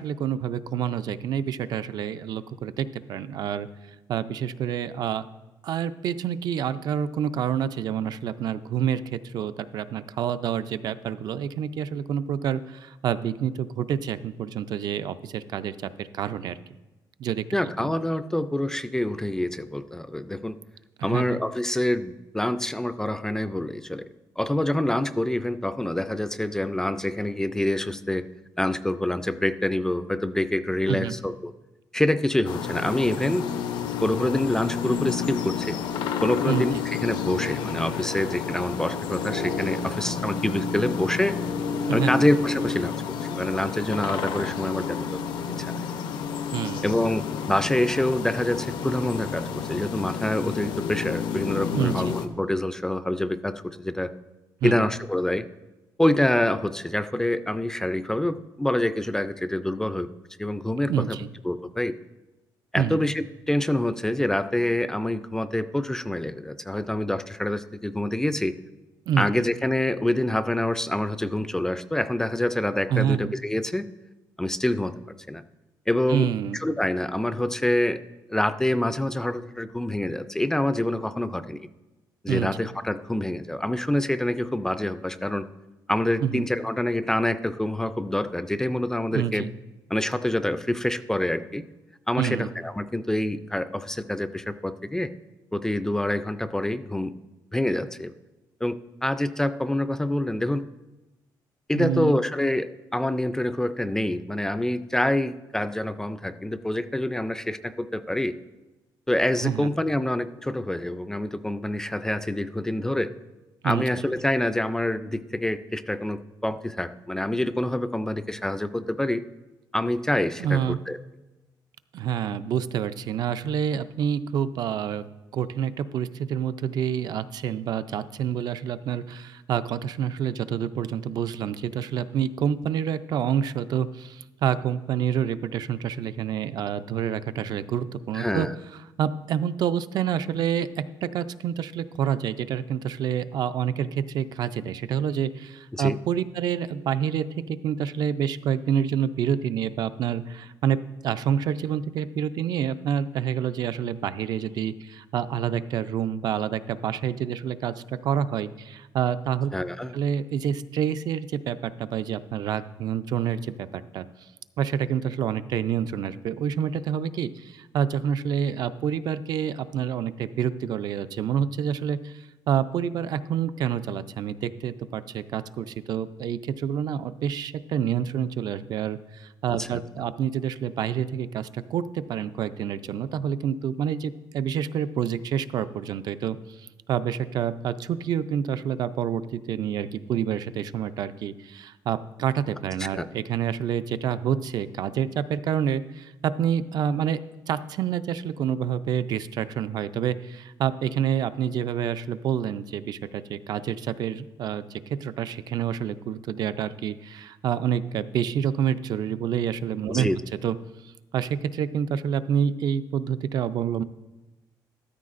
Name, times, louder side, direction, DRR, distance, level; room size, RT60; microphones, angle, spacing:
voice 1, 0.0-3.7 4.1-5.2 5.6-16.6 17.2-17.9 21.0-21.4 30.9-31.1 36.4-36.8 41.9-42.2 46.5-46.9 51.7-52.2 54.6-54.9 60.9-61.3 62.8-63.0 69.1-69.3 72.9-73.3 76.1-76.6 82.3-82.5 86.2-86.5 89.1-89.5 92.2-92.5 101.7-102.2 109.4-109.7 113.6-113.8 120.4-120.8 121.9-125.0 125.3-138.5 139.0-150.8 151.0-159.5 159.9-164.3 164.6-197.2 197.5-210.1 210.4-210.6 210.8-213.8, right 9 dB, 60° right, 13 dB, 0.4 m, -28 dB
voice 2, 17.5-20.6 21.0-24.0 24.4-28.3 28.6-31.5 31.9-33.4 34.0-35.8 36.2-41.4 41.9-45.2 45.6-45.7 46.8-54.1 54.6-55.5 56.0-60.1 60.4-61.2 61.4-61.9 62.7-68.5 69.2-73.9 74.4-74.9 75.3-75.4 75.9-76.3 76.5-78.0 78.3-81.7 82.2-85.5 85.9-89.5 89.9-91.6 92.1-95.1 95.5-97.1 97.5-98.1 98.6-100.6 101.7-108.3 109.1-113.1 113.6-119.2 119.7-121.0 138.1-138.5 145.7-146.0 159.5-159.9 179.5-179.7 192.8-193.0 209.9-210.2, left 1 dB, 5° left, 11 dB, 0.3 m, -26 dB
sound 1, 32.4-52.3, left 6 dB, 80° left, 0.8 m, -30 dB
13.5 x 13.0 x 2.5 m, 1.1 s
cardioid pair, 155°, 8 cm